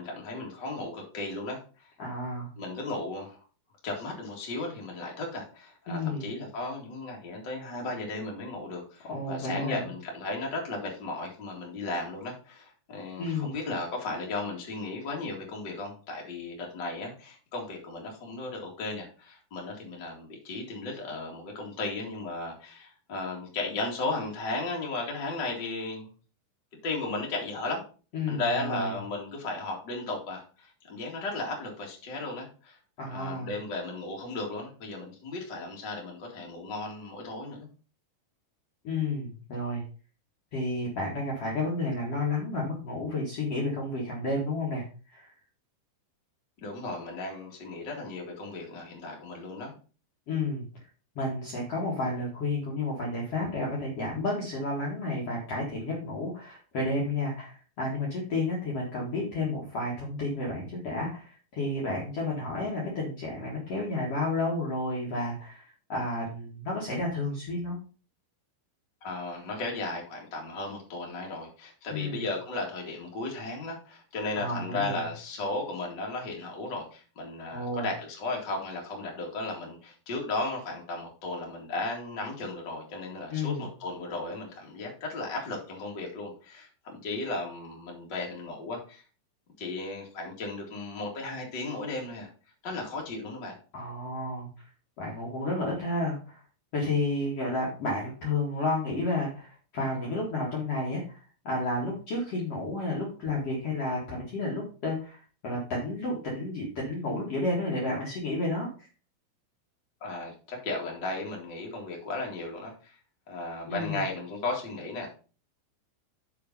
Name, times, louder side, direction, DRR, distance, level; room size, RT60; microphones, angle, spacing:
voice 1, 0.0-1.9 2.6-3.4 3.8-26.1 26.8-27.8 28.2-32.8 33.1-37.7 46.6-49.7 69.0-89.0 89.6-92.3 92.6-93.5 110.0-113.0 113.3-115.1, left 2 dB, 45° left, -1 dB, 1.3 m, -35 dB
voice 2, 2.0-2.5 5.9-6.3 9.1-9.9 13.2-13.5 28.1-28.9 33.0-33.5 38.8-39.8 40.5-45.3 50.3-50.6 51.1-67.8 71.9-72.2 74.3-75.0 77.5-77.9 83.3-83.7 93.7-94.7 95.0-96.4 96.7-108.7 113.7-114.0, left 2 dB, 75° left, -3 dB, 1.4 m, -31 dB
7.0 x 5.1 x 5.4 m, 0.37 s
omnidirectional pair, 5.8 m